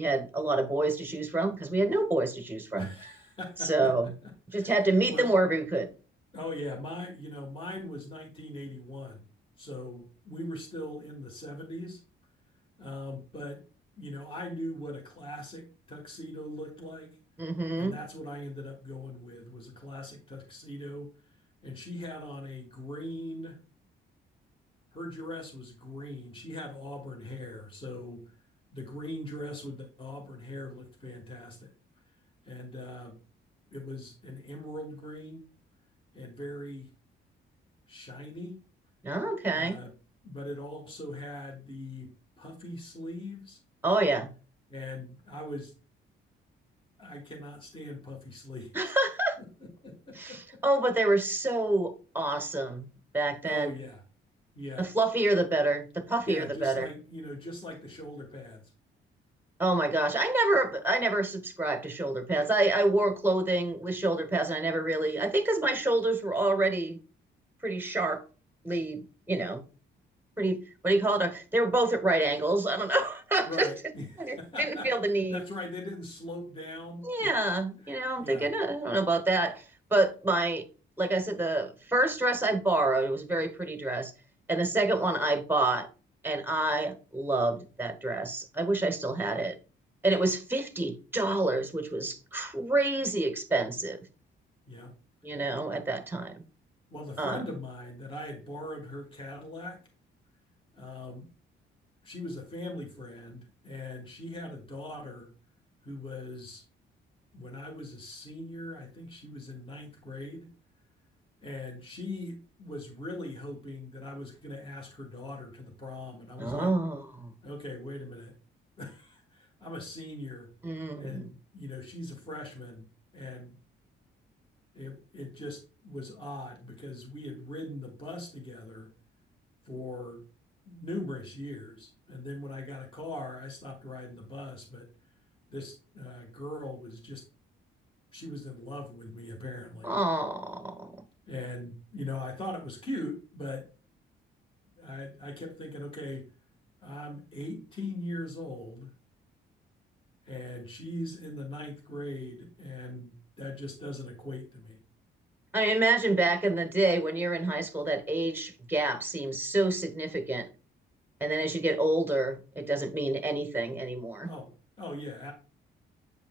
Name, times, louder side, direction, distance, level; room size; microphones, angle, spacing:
voice 1, 0.0-2.9 3.6-4.1 4.5-5.9 17.4-18.0 39.0-39.8 43.8-44.3 48.7-49.4 50.1-52.9 53.1-53.7 54.8-56.9 59.6-67.0 67.6-68.2 68.6-69.0 69.3-69.6 70.4-70.6 70.8-73.7 74.2-75.4 77.0-80.7 81.0-84.1 84.5-85.9 86.2-89.6 90.0-94.0 95.2-96.4 97.2-97.4 116.4-117.3 120.6-121.3 139.8-141.0 155.5-160.5 161.2-164.3, right 2 dB, 10° right, 1.1 m, -28 dB
voice 2, 2.8-5.3 6.3-9.2 9.6-12.0 12.8-13.6 14.0-17.2 17.8-21.1 21.6-23.6 24.9-28.2 28.7-31.7 32.4-33.2 33.7-35.4 36.1-36.9 37.9-38.6 39.5-39.9 40.2-42.1 42.4-43.6 44.7-45.7 47.0-48.9 49.6-50.6 53.4-54.0 54.5-54.9 56.3-58.7 73.4-77.3 77.8-78.5 94.7-94.9 96.9-99.8 100.7-101.3 102.0-105.3 105.8-106.6 107.3-110.5 111.4-116.7 117.4-118.3 118.8-120.5 121.0-122.9 123.1-123.6 124.7-128.9 129.6-130.2 130.7-134.9 135.5-137.2 138.1-139.9 141.3-143.7 144.8-146.3 146.8-148.9 150.2-154.8 164.2-164.5 164.8-165.3, left 1 dB, 25° left, 1.7 m, -41 dB
8.2 x 5.1 x 2.3 m
cardioid pair, 90°, 20 cm